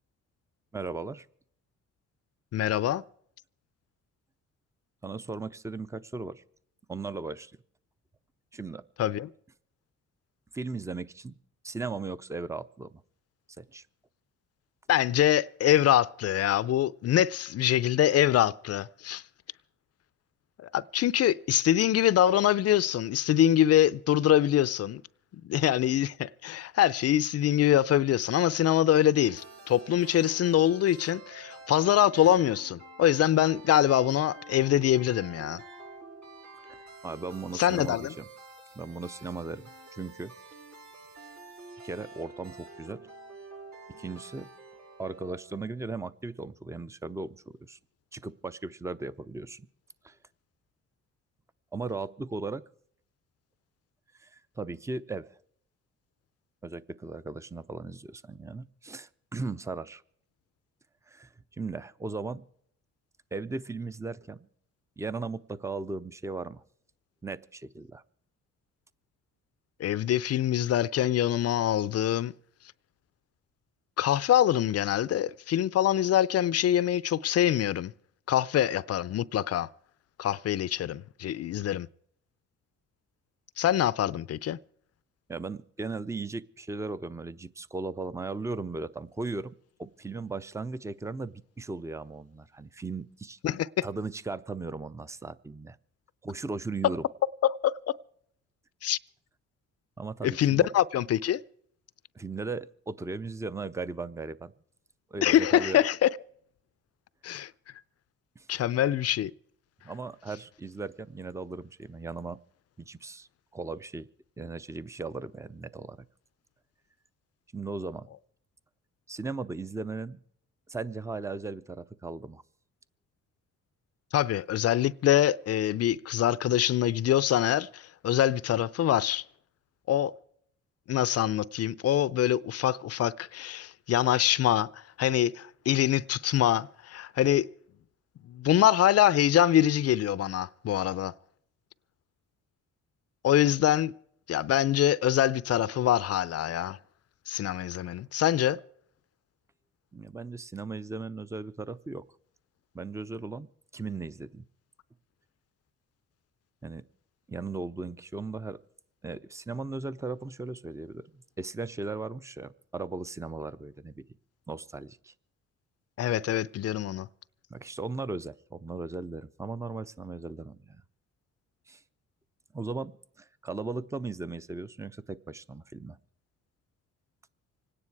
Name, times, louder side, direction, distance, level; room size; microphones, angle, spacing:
voice 1, 0.7-1.3 5.0-6.4 6.9-7.5 8.5-8.8 10.5-11.4 11.6-13.0 13.6-13.8 36.6-38.3 38.8-40.3 41.8-43.1 44.0-44.5 45.0-47.8 48.1-49.7 50.0-50.2 51.7-52.6 54.2-55.3 56.6-60.0 61.1-61.3 61.6-62.4 63.3-64.5 65.0-66.6 67.2-68.0 85.3-93.4 93.8-95.8 96.2-97.1 100.0-100.7 102.1-104.5 105.1-105.8 108.4-108.5 109.8-112.4 112.8-114.1 114.4-116.0 117.5-118.1 119.1-120.2 120.7-122.4 149.9-152.1 152.7-153.5 153.7-154.4 156.6-156.8 157.3-158.6 159.0-164.0 164.5-165.1 167.5-170.8 171.7-171.8 172.5-176.0, right 3 dB, 10° right, 0.6 m, -37 dB
voice 2, 2.5-3.0 9.0-9.3 14.9-19.2 20.6-25.0 25.4-35.6 37.5-38.1 69.8-72.3 74.0-77.9 78.3-79.7 80.2-81.9 83.6-84.6 93.4-93.8 97.4-97.7 98.8-99.0 100.2-101.4 105.2-106.1 107.2-107.5 108.5-109.3 124.1-129.2 129.9-130.1 130.9-134.7 135.0-137.5 138.3-141.1 143.2-143.9 144.3-146.8 147.3-148.6 166.0-167.1, left 11 dB, 55° left, 0.5 m, -24 dB
sound 1, 29.2-45.8, right 3 dB, 65° right, 5.6 m, -48 dB
26.0 x 9.8 x 4.7 m
cardioid pair, 90°, 30 cm